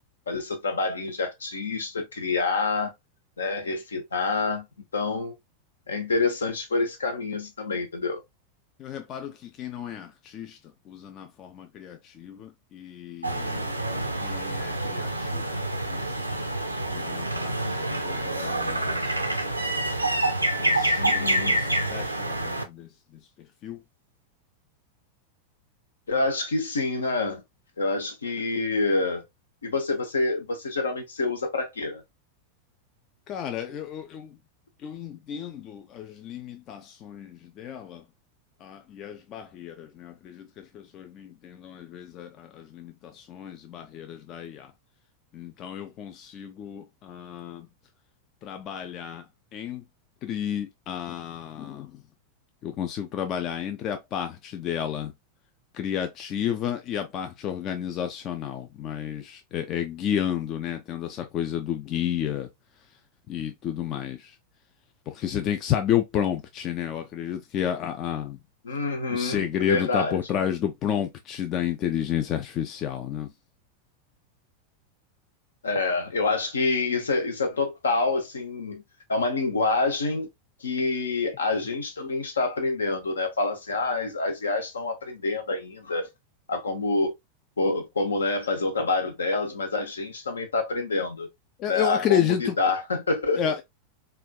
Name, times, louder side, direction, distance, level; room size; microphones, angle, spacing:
voice 1, 0.3-2.9 3.4-4.6 4.9-5.3 5.9-8.2 21.0-21.6 26.1-27.4 27.8-29.2 29.6-32.0 68.6-70.5 75.6-78.8 79.1-80.3 80.6-86.1 86.5-87.1 87.6-91.3 91.7-93.6, left 3 dB, 70° left, 0.7 m, -27 dB
voice 2, 8.8-10.6 10.9-13.8 14.2-15.4 15.9-16.0 16.9-17.6 18.0-19.3 20.6-22.9 23.6-23.8 33.3-34.3 34.8-38.0 38.6-44.7 45.3-47.7 48.4-49.2 49.5-49.8 50.2-51.9 52.6-55.1 55.7-62.5 63.3-64.3 65.1-68.4 69.1-73.3 91.6-92.6 93.4-93.6, left 10 dB, 35° left, 0.4 m, -31 dB
sound 1, 13.2-22.6, right 1 dB, 85° right, 0.4 m, -27 dB
3.3 x 2.3 x 2.2 m
figure-of-eight pair, 90°, 0 cm